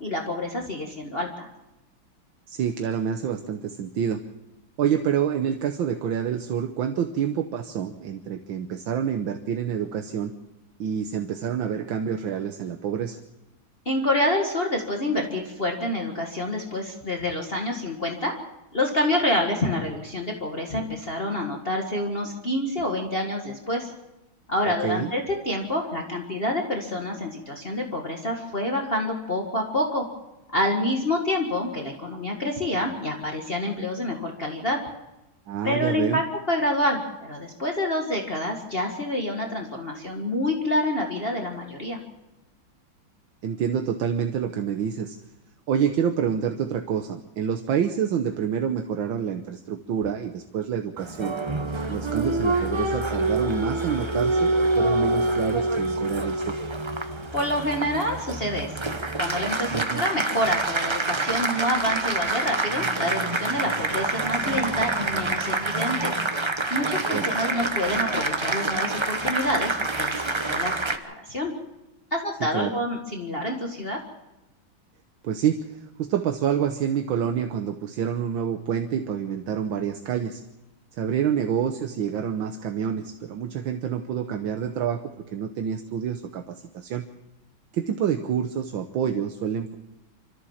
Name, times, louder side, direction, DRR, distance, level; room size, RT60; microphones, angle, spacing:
voice 1, 0.0-1.5 13.9-18.4 18.7-23.9 24.5-30.1 30.5-34.8 35.6-42.0 57.3-58.7 59.2-66.1 66.5-70.7 71.0-71.5 72.1-74.0, left 1 dB, 30° left, 1 dB, 1.9 m, -27 dB
voice 2, 2.5-4.2 4.8-10.3 10.8-13.2 24.7-25.1 35.5-36.2 43.4-45.2 45.7-51.4 51.9-56.6 59.7-60.0 67.1-67.3 72.5-72.7 75.2-80.4 81.0-85.0 85.3-87.1 87.7-89.8, right 8 dB, 75° right, 6 dB, 1.7 m, -27 dB
Applause, 51.0-71.0, right 2 dB, 20° right, 0.7 m, -26 dB
26.0 x 14.0 x 7.3 m, 0.94 s
omnidirectional pair, 2.2 m